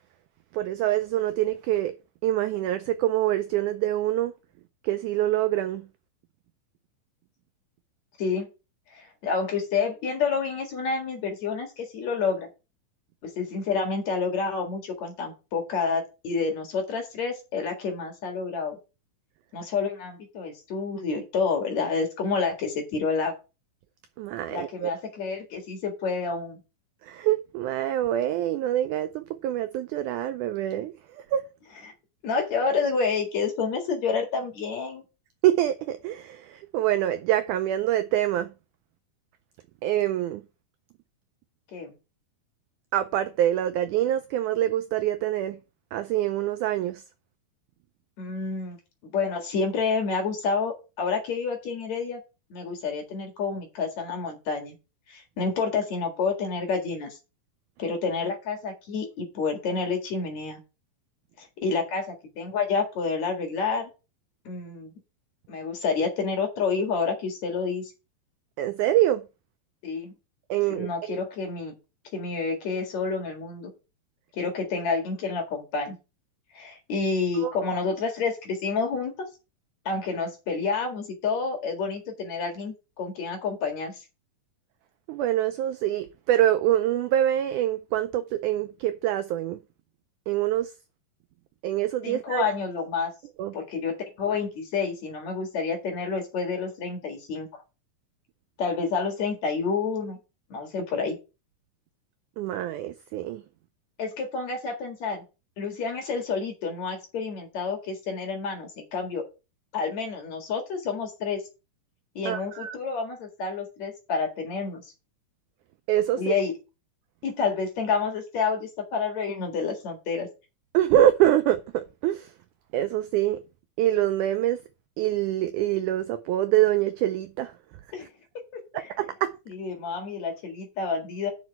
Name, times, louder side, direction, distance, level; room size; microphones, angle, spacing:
voice 1, 0.5-1.9 2.2-4.3 4.8-5.8 24.2-24.9 27.1-31.5 35.4-38.5 39.8-40.4 42.9-45.6 45.9-47.0 68.6-69.2 70.5-71.2 77.4-77.5 85.1-89.6 90.3-90.7 91.6-92.4 93.4-93.5 102.4-103.4 112.2-112.8 115.9-116.3 120.7-122.3 122.7-123.4 123.8-124.6 125.0-127.5 128.7-129.4, right 12 dB, 80° right, 1.8 m, -25 dB
voice 2, 8.9-12.5 13.2-18.8 19.5-23.3 24.5-26.6 31.8-31.9 32.2-35.0 41.7-41.9 48.2-48.8 49.1-52.2 52.5-54.8 55.1-57.2 57.8-60.6 61.4-63.9 64.4-64.9 65.5-67.9 69.8-70.1 70.7-71.7 72.1-73.7 74.3-76.0 76.5-79.3 79.9-83.9 92.0-93.1 93.5-97.6 98.6-100.2 100.5-101.2 104.0-105.2 105.6-109.2 109.7-111.4 112.1-114.8 116.2-116.6 117.2-120.3 127.9-128.1 128.5-128.9 129.5-131.3, left 5 dB, 55° left, 2.9 m, -29 dB
6.3 x 5.3 x 7.0 m
omnidirectional pair, 4.1 m